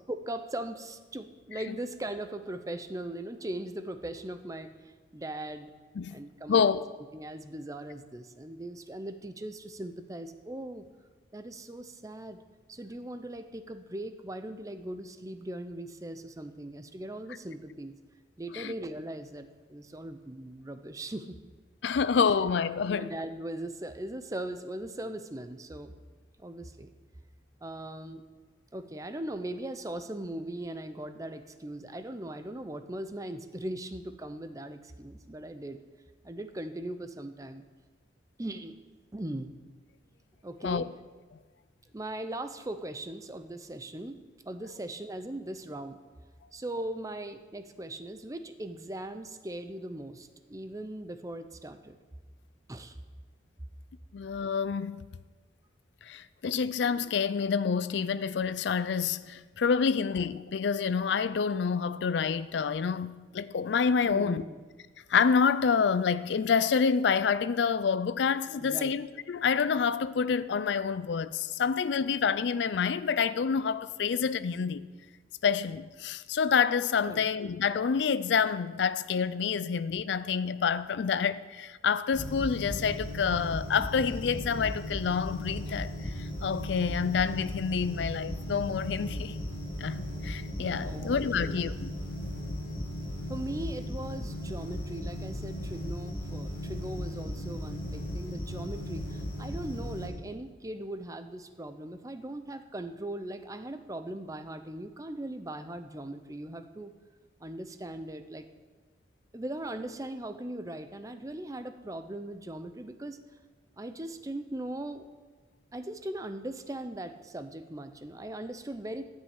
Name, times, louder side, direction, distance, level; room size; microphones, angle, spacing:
voice 1, 0.1-5.7 6.1-6.6 7.1-10.8 11.3-12.4 12.7-17.9 18.4-21.4 22.2-22.3 22.8-25.9 26.4-26.9 27.6-28.2 28.7-35.8 36.2-37.6 38.4-38.8 39.1-39.6 40.4-40.9 41.9-44.2 44.4-46.0 46.5-52.0 52.7-53.0 64.0-64.6 68.6-68.9 77.1-77.3 90.8-91.6 93.3-106.9 107.4-108.5 109.3-113.2 113.8-115.0 115.7-119.1, right 1 dB, 20° right, 0.6 m, -39 dB
voice 2, 6.5-6.8 18.5-18.7 21.8-23.1 40.6-40.9 54.1-55.1 56.0-64.4 65.1-74.9 75.4-89.4 89.8-91.9, left 6 dB, 70° left, 0.4 m, -28 dB
sound 1, 82.1-100.1, equal, 45° left, 2.6 m, -36 dB
12.5 x 5.5 x 8.7 m
head